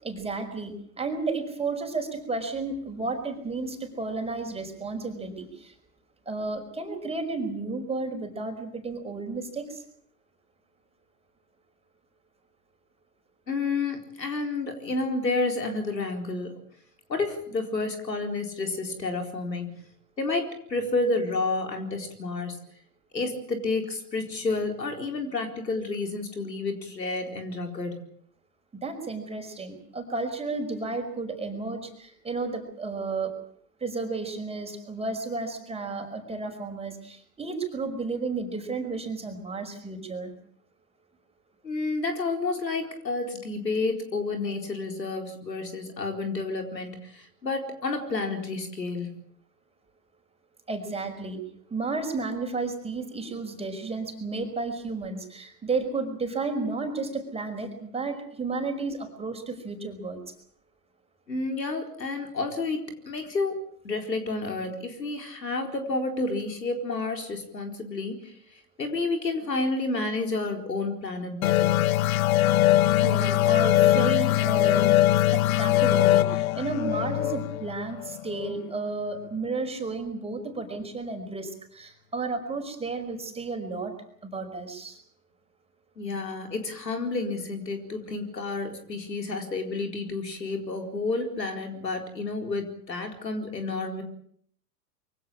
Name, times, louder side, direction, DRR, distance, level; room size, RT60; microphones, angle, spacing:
voice 1, 0.0-5.7 6.3-9.7 28.8-33.3 33.8-40.3 50.7-51.4 51.7-60.2 73.0-74.9 75.3-83.9 84.3-85.0, right 3 dB, 10° right, 5 dB, 5.0 m, -32 dB
voice 2, 13.5-16.5 17.1-19.7 20.2-22.6 23.1-28.0 41.6-49.1 61.3-68.3 68.8-71.9 86.0-94.0, left 3 dB, 90° left, 5 dB, 4.4 m, -30 dB
sound 1, 71.4-78.7, left 14 dB, 60° left, 0.9 m, -22 dB
24.0 x 17.0 x 8.7 m, 0.63 s
hypercardioid pair, 105°, 49 cm